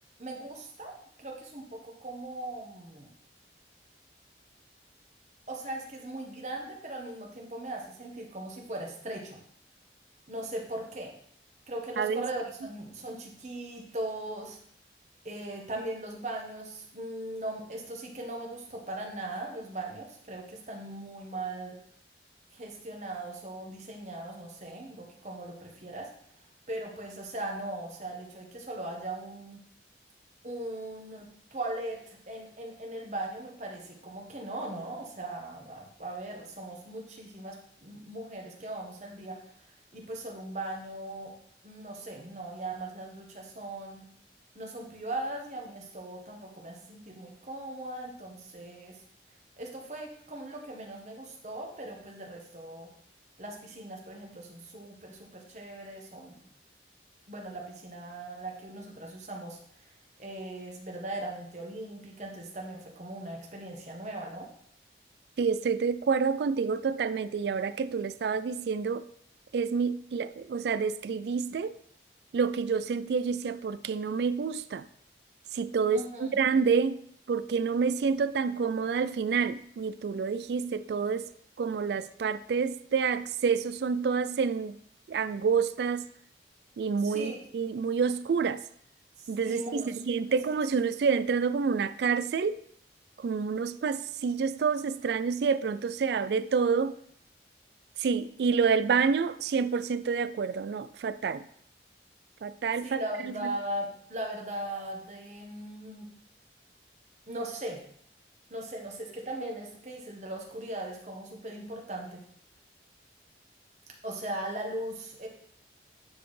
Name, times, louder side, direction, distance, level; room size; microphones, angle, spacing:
voice 1, 0.2-3.1 5.5-9.4 10.3-11.1 11.7-14.6 15.2-21.8 22.5-26.1 26.7-29.6 30.4-39.4 39.9-41.3 41.6-44.0 44.5-49.0 49.6-52.9 53.4-56.4 57.3-59.6 60.2-64.5 75.9-76.4 87.0-87.4 89.2-90.0 90.3-90.4 102.8-106.1 107.3-107.8 108.5-112.2 114.0-115.3, right 1 dB, 40° right, 1.2 m, -39 dB
voice 2, 12.0-12.3 65.4-69.0 69.5-71.8 72.3-74.8 75.5-77.0 77.3-81.3 81.6-84.8 85.1-86.0 86.8-88.6 89.3-92.6 93.2-97.0 98.0-101.4 102.4-103.5, right 5 dB, 70° right, 0.3 m, -28 dB
9.2 x 4.2 x 3.2 m
head